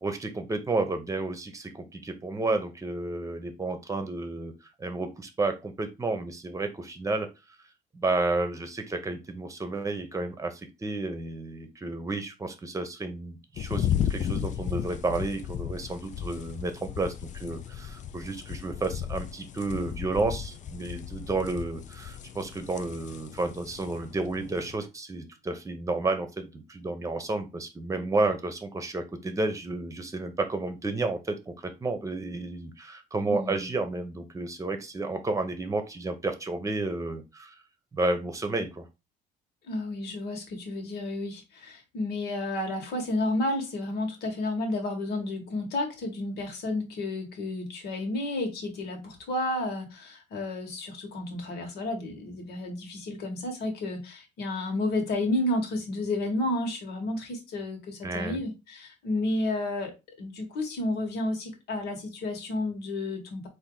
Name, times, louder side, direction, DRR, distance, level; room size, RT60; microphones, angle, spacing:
voice 1, 0.0-7.3 7.9-37.6 37.9-38.8 58.0-58.4, right 2 dB, 20° right, 8 dB, 0.9 m, -31 dB
sound 1, 13.6-24.7, left 9 dB, 45° left, 0.5 m, -35 dB
voice 2, 33.3-33.7 39.7-63.5, left 2 dB, 75° left, 3 dB, 1.6 m, -31 dB
4.1 x 2.7 x 3.8 m, 0.25 s
cardioid pair, 110°, 17 cm